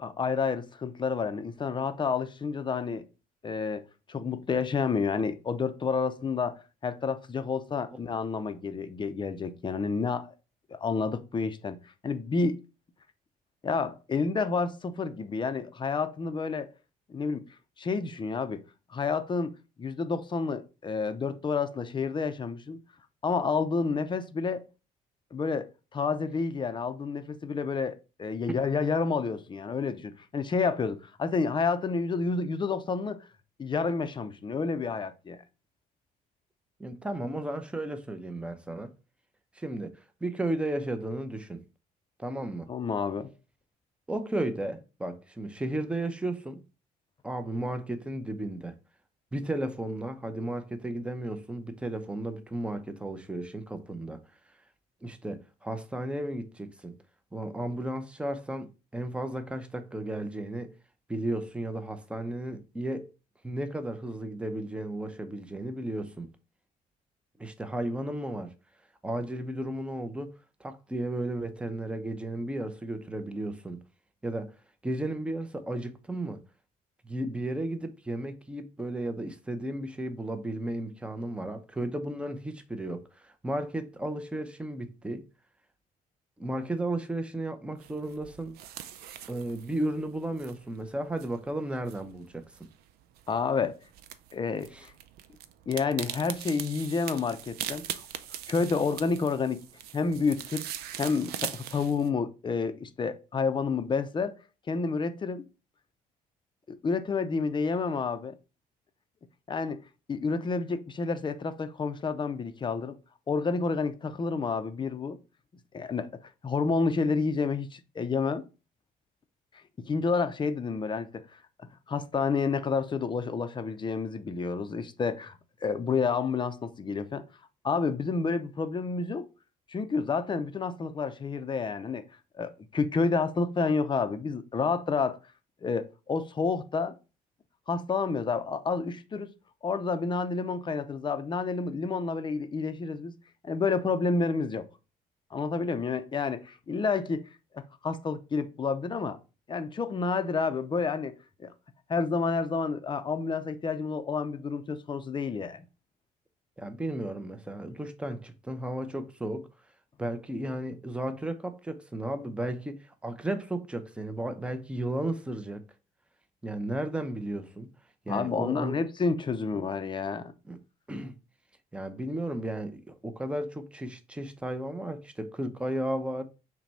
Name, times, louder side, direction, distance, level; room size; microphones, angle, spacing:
voice 1, 0.0-3.1 3.4-10.3 10.7-11.8 12.0-12.6 13.6-16.7 17.1-17.4 17.8-18.6 18.9-19.5 19.8-22.8 23.2-24.6 25.3-33.2 33.6-35.4 42.7-43.3 93.3-93.8 94.3-94.9 95.7-97.9 98.5-99.6 99.9-100.7 101.0-104.3 104.7-105.5 106.7-108.3 109.5-109.8 110.1-113.0 113.3-115.2 115.7-116.1 116.4-118.4 119.8-121.2 121.9-127.2 127.6-129.3 129.7-132.0 132.4-135.2 135.6-136.9 137.7-139.3 139.6-143.1 143.4-144.7 145.3-147.2 147.5-149.2 149.5-151.1 151.4-151.5 151.9-155.6 168.1-170.3, left 4 dB, 30° left, 0.6 m, -29 dB
voice 2, 36.8-38.9 39.6-41.6 42.2-42.7 44.1-46.6 47.2-48.7 49.3-54.2 55.0-57.0 57.3-60.7 61.1-63.1 63.4-66.3 67.4-68.5 69.0-70.3 70.6-73.8 74.2-74.5 74.8-76.4 77.0-85.2 86.4-88.6 89.3-92.4 94.7-94.8 156.6-159.5 160.0-165.6 166.4-167.7 168.1-168.8 170.5-170.6 170.9-171.1 171.7-176.2, right 1 dB, 5° right, 0.7 m, -34 dB
sound 1, 87.8-102.1, right 11 dB, 80° right, 0.5 m, -41 dB
5.8 x 2.3 x 4.0 m
cardioid pair, 100°, 16 cm